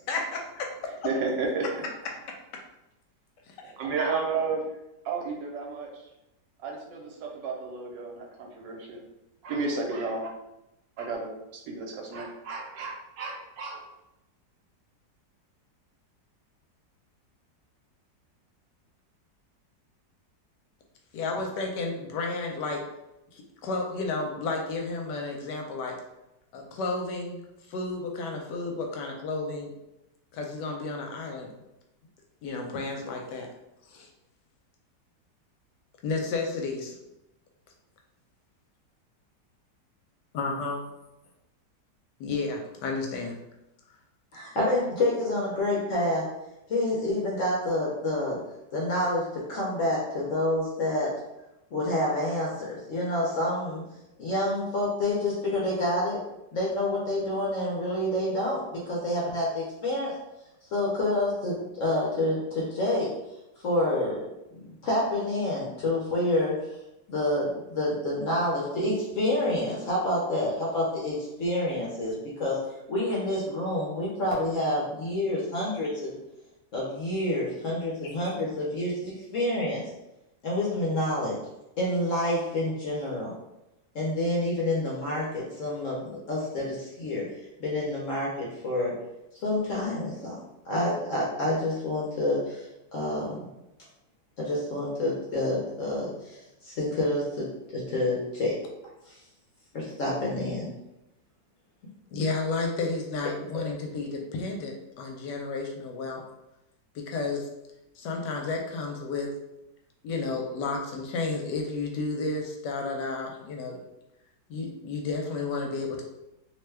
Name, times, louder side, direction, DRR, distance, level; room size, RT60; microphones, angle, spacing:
voice 1, 0.1-0.7 3.5-3.6 21.1-22.8 23.3-26.0 26.5-27.4 27.7-29.7 30.3-31.5 32.4-33.5 33.9-34.1 36.0-36.9 40.3-40.8 42.2-43.3 78.0-78.1 102.1-106.2 106.9-107.5 108.0-109.3 110.0-113.8 114.5-116.0, left 3 dB, 75° left, 1 dB, 1.1 m, -32 dB
voice 2, 1.0-1.7 3.6-4.6 5.0-5.9 6.6-9.0 9.4-10.3 11.0-13.8, right 4 dB, 80° right, -1 dB, 1.3 m, -32 dB
voice 3, 44.3-46.3 46.7-48.4 48.7-51.1 51.7-53.8 54.2-56.2 56.5-60.1 60.7-63.1 63.6-64.2 64.8-66.7 67.1-72.1 72.4-72.6 72.9-76.2 76.7-79.8 80.4-81.4 81.8-83.3 83.9-87.2 87.6-88.9 89.4-90.4 90.7-92.7 92.9-93.4 94.4-98.6 99.1-99.2 99.7-100.7 103.5-103.6, left 1 dB, 60° left, -4 dB, 0.8 m, -28 dB
3.0 x 2.2 x 3.2 m, 0.90 s
omnidirectional pair, 2.0 m